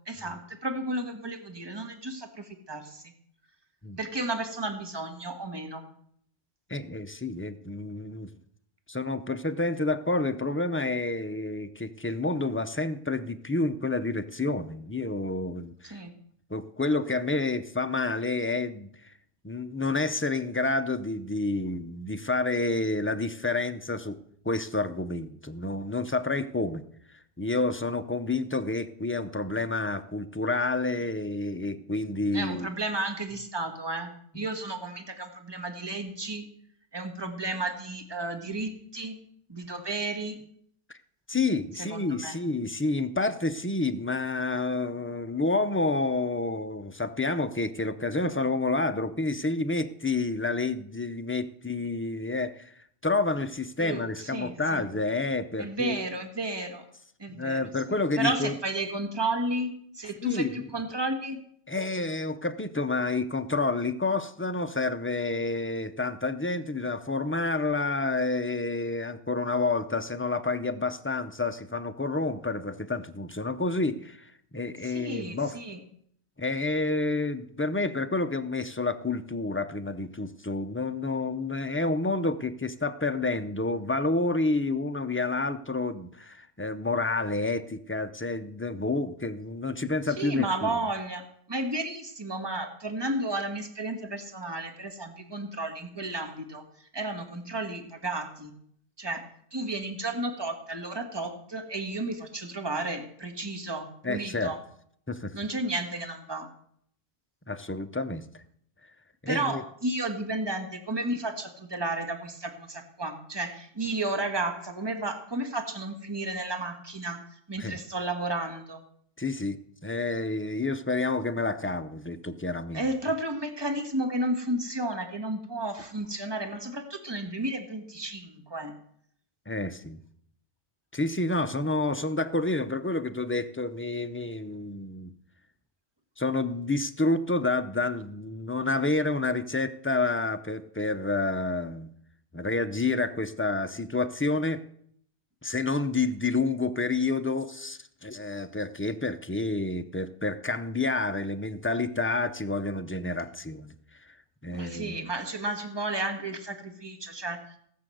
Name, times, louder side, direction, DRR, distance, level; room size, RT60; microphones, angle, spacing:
voice 1, 0.0-3.1 4.0-5.8 15.9-16.1 32.3-36.5 36.9-39.2 39.5-40.4 41.8-42.4 53.8-54.9 55.6-56.8 57.2-61.4 74.8-75.8 90.1-91.2 91.5-96.6 96.9-98.5 99.0-99.2 99.5-104.6 105.3-106.5 109.3-118.8 122.7-128.7 154.5-157.4, right 2 dB, 20° right, 6 dB, 1.7 m, -33 dB
voice 2, 6.7-8.3 8.9-16.0 16.5-18.9 19.4-24.2 24.4-26.8 27.4-32.7 40.9-41.0 41.3-52.7 53.0-56.0 57.4-58.5 60.2-60.7 61.7-75.6 76.4-90.8 104.0-104.5 105.1-105.3 107.5-108.3 109.2-109.6 117.6-117.8 119.2-119.6 119.8-122.8 129.5-130.0 130.9-135.1 136.2-141.9 142.3-144.6 145.4-153.7 154.0-154.1 154.4-155.1, left 3 dB, 15° left, 9 dB, 0.5 m, -29 dB
17.5 x 6.4 x 7.8 m, 0.66 s
omnidirectional pair, 1.1 m